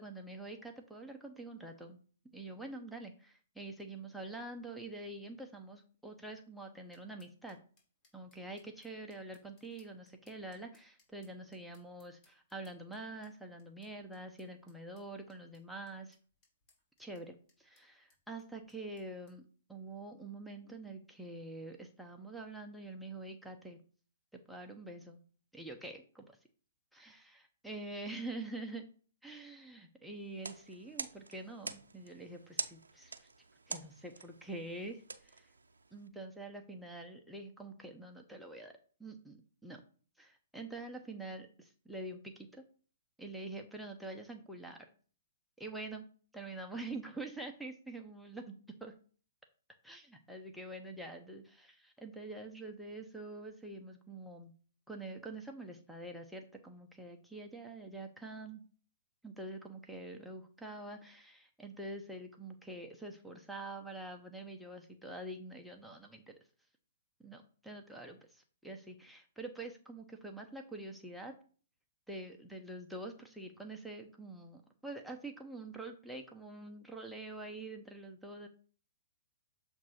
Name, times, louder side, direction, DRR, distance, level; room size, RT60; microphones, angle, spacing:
voice 1, 0.0-2.0 2.3-7.6 8.1-16.2 17.0-19.4 19.7-23.8 24.3-25.2 25.5-26.4 26.9-28.9 29.2-33.3 33.7-35.5 35.9-38.7 39.0-39.8 40.2-42.6 43.2-44.9 45.6-46.1 46.3-48.5 48.8-48.9 49.8-54.5 54.9-58.6 59.2-66.3 67.2-71.3 72.1-78.5, right 2 dB, ahead, 1 dB, 0.8 m, -46 dB
sound 1, 6.9-19.4, left 3 dB, 35° left, 3.2 m, -73 dB
sound 2, 30.3-36.1, right 4 dB, 90° right, 0.6 m, -46 dB
7.3 x 2.6 x 5.7 m, 0.42 s
hypercardioid pair, 130°, 0 cm